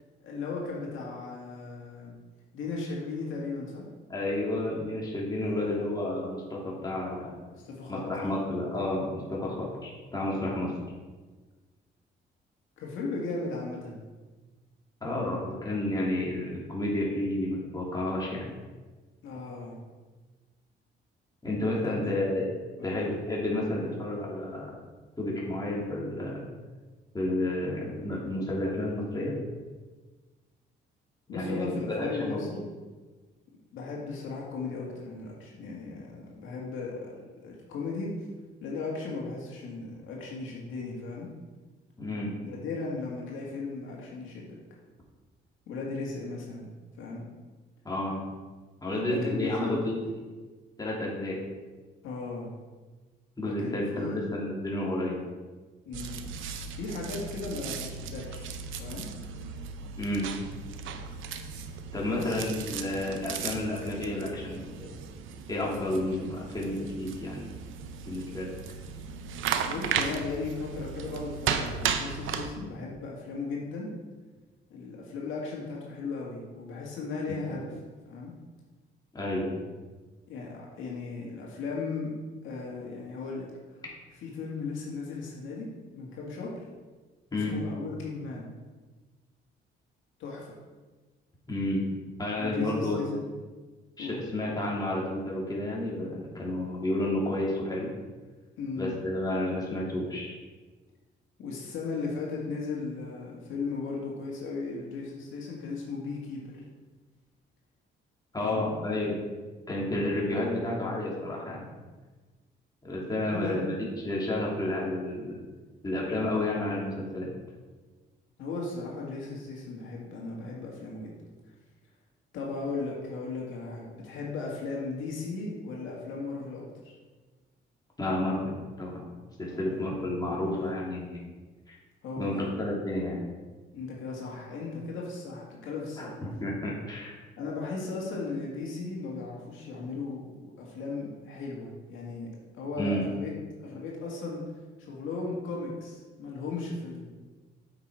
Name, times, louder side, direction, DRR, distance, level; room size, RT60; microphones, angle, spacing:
voice 1, 0.2-2.2 2.5-3.9 5.4-5.8 7.5-8.0 12.8-14.0 19.2-19.8 21.8-22.1 22.8-23.0 31.3-32.7 33.7-37.1 37.4-38.3 38.6-41.3 42.4-44.6 45.7-47.3 48.9-49.9 52.0-52.5 53.4-54.2 55.9-56.2 56.7-58.5 58.8-59.1 62.1-62.4 69.7-73.9 74.7-77.7 78.0-78.3 80.3-82.2 82.4-83.5 84.2-85.7 86.0-86.6 87.3-88.5 90.2-90.6 92.4-93.2 94.0-94.2 98.6-99.0 101.4-106.6 108.4-108.6 113.3-113.6 118.4-121.1 122.3-126.9 129.5-129.6 130.2-130.6 132.0-132.5 133.7-136.2 137.4-142.3 142.5-143.3 143.6-144.4 144.8-147.0, left 3 dB, 85° left, -3 dB, 2.0 m, -36 dB
voice 2, 4.1-7.3 7.9-10.7 15.0-18.5 21.4-22.5 22.8-24.7 25.2-26.4 27.1-29.4 31.3-32.4 42.0-42.4 47.8-48.2 48.8-50.0 50.8-51.5 53.4-55.2 60.0-60.4 61.9-64.6 65.5-67.5 68.1-68.5 77.3-77.4 79.1-79.6 87.3-87.6 91.5-91.9 92.2-93.0 94.0-97.9 98.8-100.3 108.3-109.2 109.7-111.6 112.8-113.8 114.0-115.4 115.8-117.3 128.0-129.1 129.4-131.2 131.7-131.8 132.2-133.2 136.0-137.1 142.8-143.0, left 1 dB, 20° left, -4 dB, 2.8 m, -31 dB
sound 1, 55.9-72.5, right 7 dB, 85° right, 0.7 m, -36 dB
8.2 x 6.0 x 4.7 m, 1.3 s
cardioid pair, 90°, 20 cm